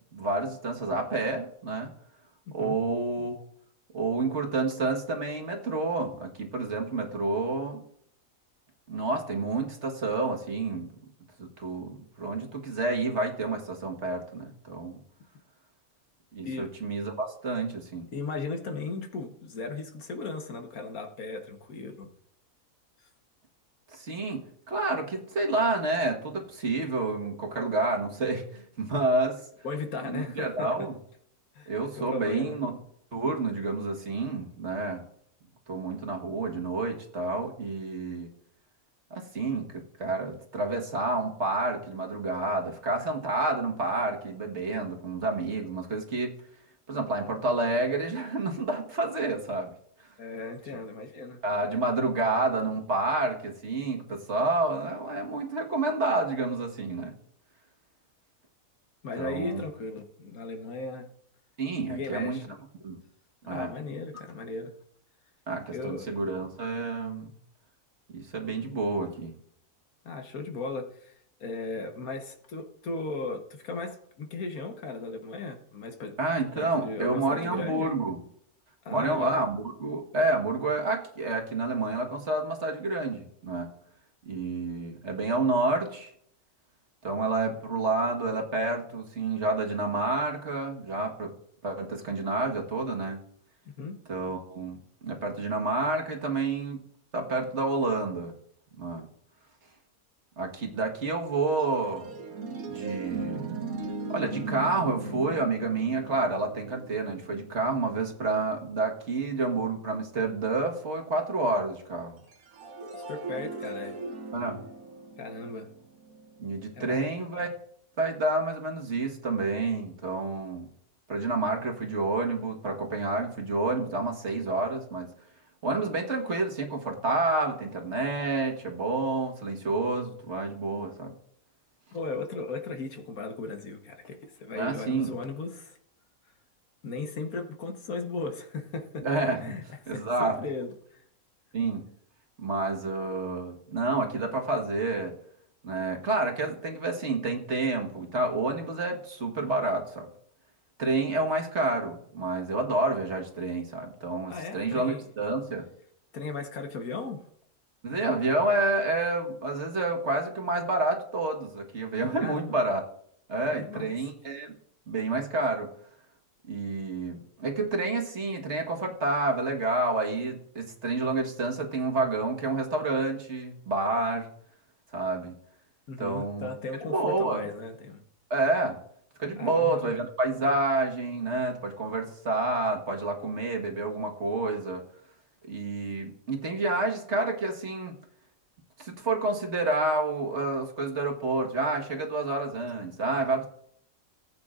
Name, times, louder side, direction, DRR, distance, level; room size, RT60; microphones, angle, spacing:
voice 1, 0.1-1.9 2.5-3.4 3.9-7.8 8.9-10.9 11.4-15.0 16.3-18.1 23.9-29.4 30.0-30.9 31.7-32.8 33.1-35.0 35.7-38.3 39.1-46.4 46.9-49.7 51.4-57.1 59.2-59.6 61.6-62.4 62.8-63.0 63.5-63.7 65.5-67.3 68.1-69.3 76.2-78.2 78.9-83.7 84.2-86.1 87.0-91.3 91.6-93.2 94.1-94.8 95.0-96.8 97.1-98.3 98.8-99.1 100.4-102.1 102.6-103.5 104.1-112.2 114.3-114.6 116.4-117.5 118.0-120.7 121.1-125.1 125.6-131.1 134.6-135.1 139.0-139.4 139.9-140.4 141.5-141.8 142.4-145.2 145.6-150.1 150.8-155.7 157.8-162.8 163.3-164.5 164.9-165.7 166.5-174.3 174.9-175.4 176.0-176.5 176.9-177.5 178.3-178.8 179.2-184.8 185.5-187.9 188.8-193.5, right 3 dB, 50° right, 2 dB, 1.8 m, -29 dB
voice 2, 18.1-22.1 29.6-30.9 31.6-32.6 50.2-51.4 59.0-61.1 61.9-62.6 63.5-64.7 65.7-66.1 70.1-71.1 71.4-76.2 76.5-77.9 78.9-79.4 93.8-93.9 112.9-113.9 115.2-115.7 116.7-117.1 131.9-135.8 136.8-139.1 139.4-141.0 154.3-155.0 156.1-157.2 162.2-162.6 163.5-164.0 175.9-178.0 179.4-179.9, left 3 dB, 75° left, 4 dB, 1.7 m, -36 dB
sound 1, 101.5-109.2 112.3-116.4, right 3 dB, 75° right, 1.5 m, -39 dB
19.0 x 8.5 x 2.5 m, 0.66 s
omnidirectional pair, 1.5 m